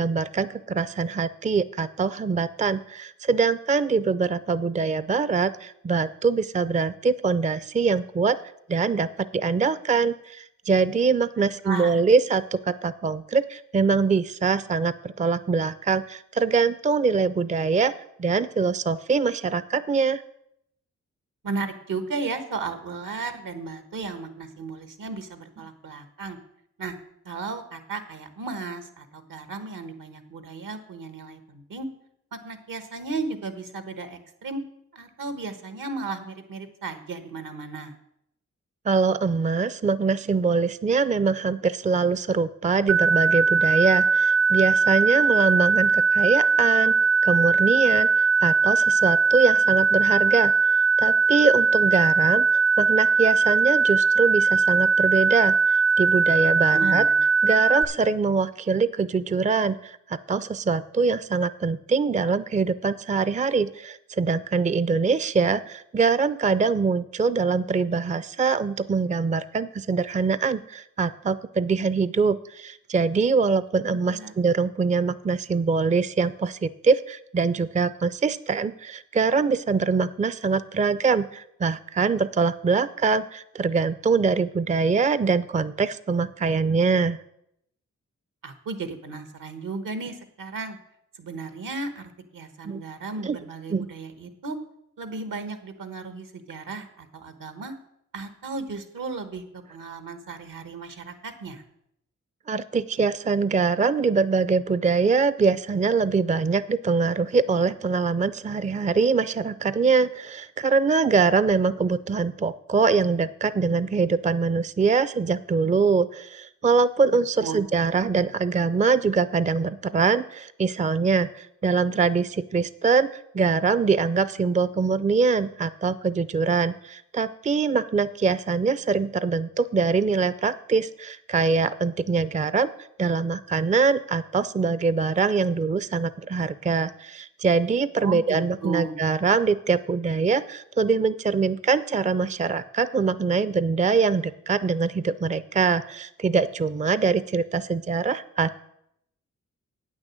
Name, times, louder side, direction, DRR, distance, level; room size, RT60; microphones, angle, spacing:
voice 1, 0.0-8.4 8.7-17.9 18.2-20.2 38.9-47.0 47.2-50.5 51.0-57.0 57.4-87.2 92.7-92.8 93.2-93.4 93.7-93.9 102.5-132.7 133.0-148.6, right 5 dB, 25° right, 16 dB, 0.4 m, -23 dB
voice 2, 11.4-12.0 21.4-26.4 26.8-27.0 27.2-31.9 32.3-34.6 34.9-37.9 56.7-57.2 73.9-74.3 88.4-90.8 91.1-94.6 95.0-97.7 98.1-101.6 117.4-117.6 138.0-138.9, right 4 dB, 80° right, 9 dB, 1.3 m, -35 dB
sound 1, 42.9-57.8, right 4 dB, 60° right, 1.0 m, -20 dB
8.8 x 6.4 x 7.5 m, 0.75 s
cardioid pair, 45°, 32 cm